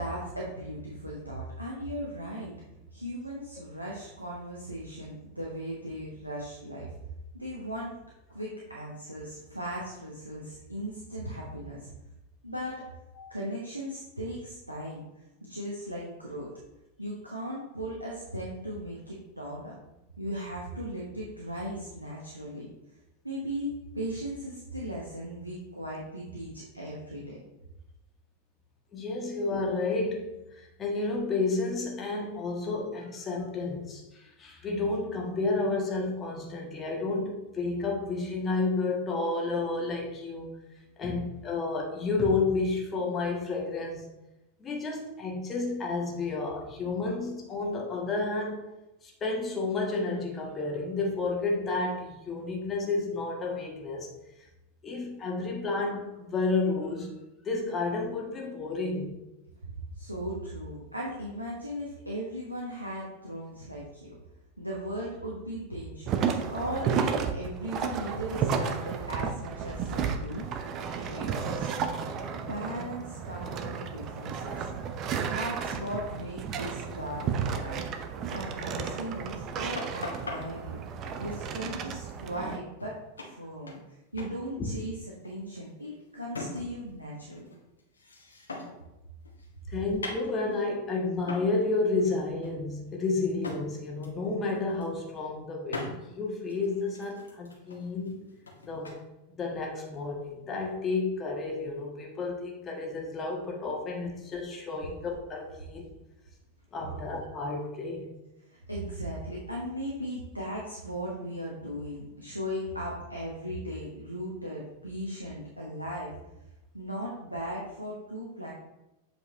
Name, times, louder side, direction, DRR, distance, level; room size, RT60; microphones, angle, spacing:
voice 1, 0.0-2.5 2.9-6.9 7.3-8.0 8.3-11.9 12.4-12.8 13.3-15.0 15.5-16.5 17.0-19.8 20.2-22.7 23.2-27.4 59.6-64.1 64.6-70.7 71.0-71.8 72.3-74.5 75.3-77.8 78.3-80.8 81.2-83.0 83.2-83.8 84.1-84.9 85.2-87.4 106.9-107.0 107.3-107.6 108.5-116.1 116.7-118.5, equal, 85° right, -4 dB, 1.1 m, -37 dB
voice 2, 28.9-40.6 41.0-44.1 44.6-48.6 49.0-54.1 54.8-57.2 57.4-59.2 84.6-84.7 89.7-98.2 98.6-99.0 99.3-105.9 106.7-108.1, left 3 dB, 25° left, 0 dB, 1.6 m, -31 dB
sound 1, 66.1-82.6, right 6 dB, 35° right, 0.7 m, -33 dB
sound 2, 79.8-80.4 82.5-82.6 82.8-82.9 83.2-83.9 84.2-84.4 84.6-86.9 87.2-88.9 89.2-90.7 91.3-91.5 91.9-92.1 92.4-93.6 94.0-94.2 94.5-95.1 95.7-95.9 96.5-99.0, left 2 dB, 75° left, 1.5 m, -41 dB
7.9 x 4.7 x 3.3 m, 0.97 s
figure-of-eight pair, 90°, 0 cm